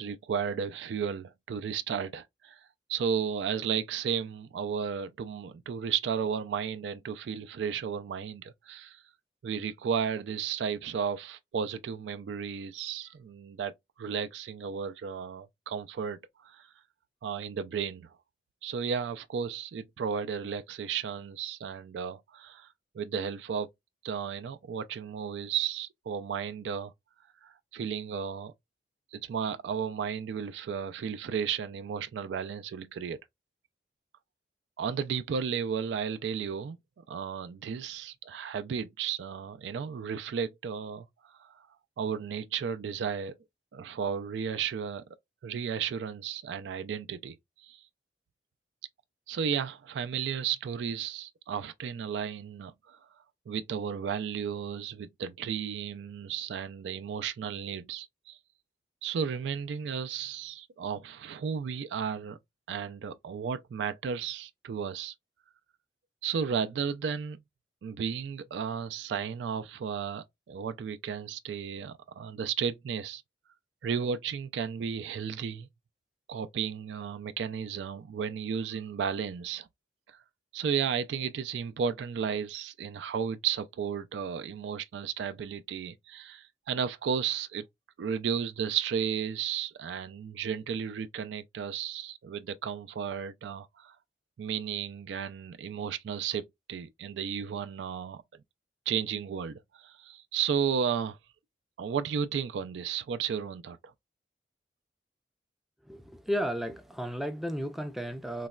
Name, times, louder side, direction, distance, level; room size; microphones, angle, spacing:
voice 1, 0.0-2.6 2.9-9.0 9.4-13.7 14.0-16.7 17.2-18.1 18.6-22.7 22.9-23.7 24.0-26.9 27.4-28.5 29.1-33.2 34.8-41.7 42.0-43.4 43.7-45.0 45.4-47.8 49.3-53.0 53.5-58.4 59.0-62.4 62.7-65.1 66.2-67.4 67.8-73.2 73.8-75.7 76.3-79.7 80.1-80.2 80.5-87.7 88.0-94.0 94.4-98.2 98.9-101.2 101.8-103.9, right 7 dB, 85° right, 0.3 m, -34 dB
voice 2, 105.9-108.5, equal, ahead, 0.4 m, -33 dB
3.9 x 2.1 x 2.3 m
head